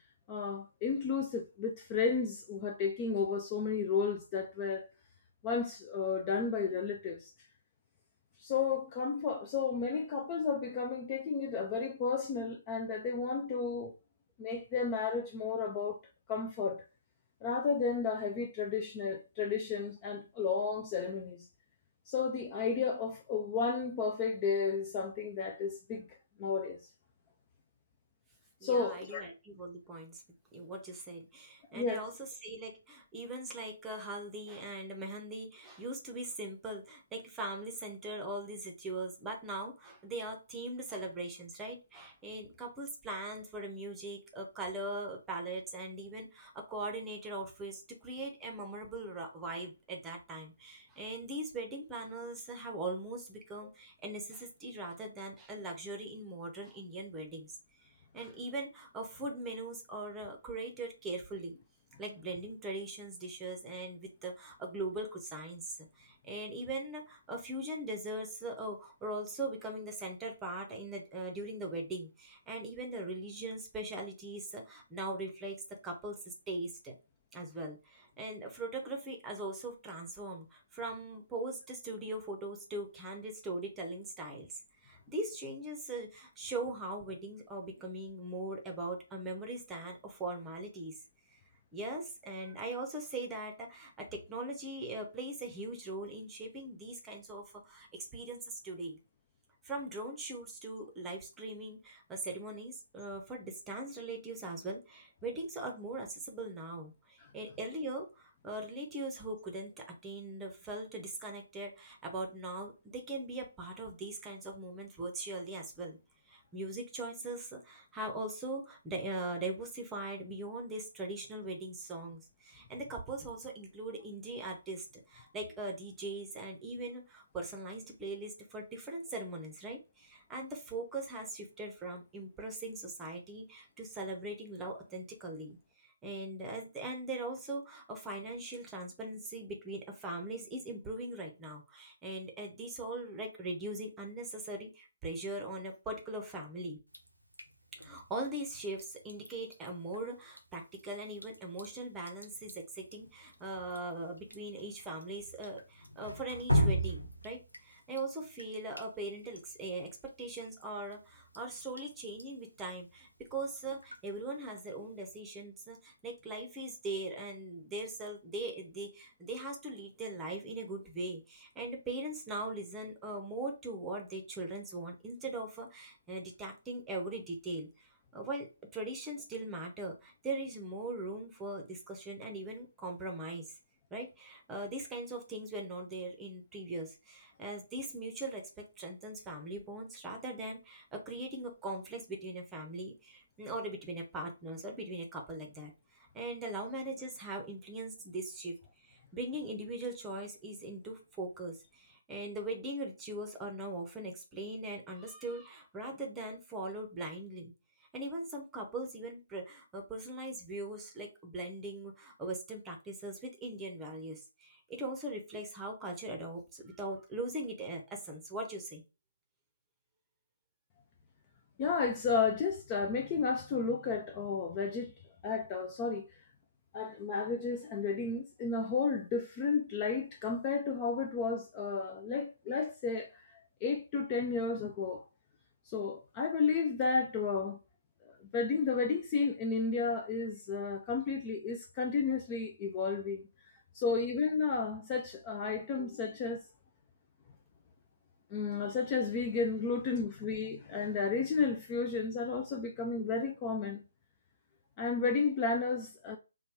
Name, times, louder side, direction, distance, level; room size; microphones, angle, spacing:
voice 1, 0.3-4.9 5.4-7.3 8.4-13.9 14.4-16.0 16.3-16.8 17.4-21.5 22.1-26.1 26.4-26.8 28.6-29.2 31.7-32.1 221.6-224.9 225.2-226.0 226.7-235.0 235.7-237.6 238.0-243.2 243.7-246.4 248.3-253.8 254.8-256.2, left 5 dB, 20° left, 0.4 m, -32 dB
voice 2, 28.6-30.2 30.5-32.1 32.4-57.5 58.1-61.5 62.0-77.0 77.3-84.5 84.8-91.0 91.7-97.9 98.1-99.0 99.6-116.0 116.3-146.8 147.8-177.9 178.1-183.5 183.9-198.5 198.9-207.5 207.9-218.8, right 2 dB, 10° right, 0.7 m, -41 dB
Drip, 146.9-165.2, equal, 90° right, 0.7 m, -40 dB
3.3 x 2.2 x 3.3 m
figure-of-eight pair, 140°, 0 cm